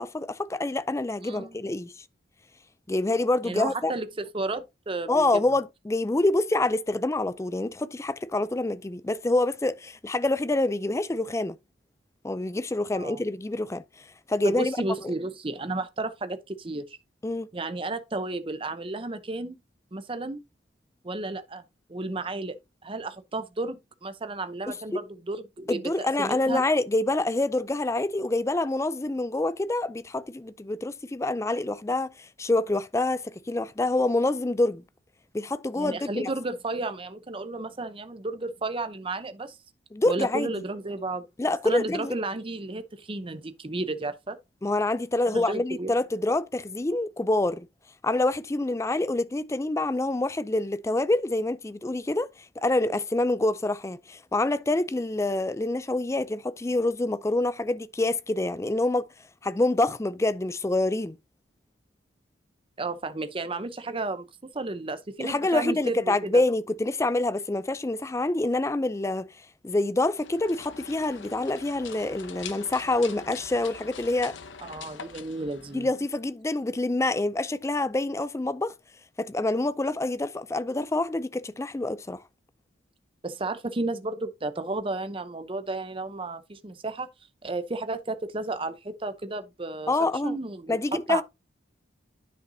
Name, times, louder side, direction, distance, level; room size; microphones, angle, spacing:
voice 1, 0.0-2.0 2.9-3.9 5.1-11.6 12.2-13.8 14.3-14.8 15.0-15.1 17.2-17.5 24.7-25.0 25.7-34.8 35.3-36.3 39.9-40.5 41.4-42.1 44.6-47.7 48.0-52.3 52.6-59.1 59.4-61.2 65.2-69.3 69.6-74.4 75.7-78.7 79.2-82.2 89.9-90.4 90.7-91.2, left 2 dB, 15° left, 0.4 m, -26 dB
voice 2, 1.2-1.6 3.4-5.4 12.9-13.2 14.4-17.0 17.5-19.6 19.9-20.4 21.0-21.6 21.9-22.5 22.8-26.6 35.8-39.6 40.1-41.3 41.6-44.4 45.3-46.0 62.8-64.3 64.5-66.4 74.6-75.9 83.2-87.1 87.4-89.9 90.2-90.8 91.1-91.2, right 2 dB, 25° right, 0.7 m, -33 dB
sound 1, 70.1-76.2, left 6 dB, 75° left, 0.8 m, -43 dB
10.0 x 5.9 x 2.7 m
head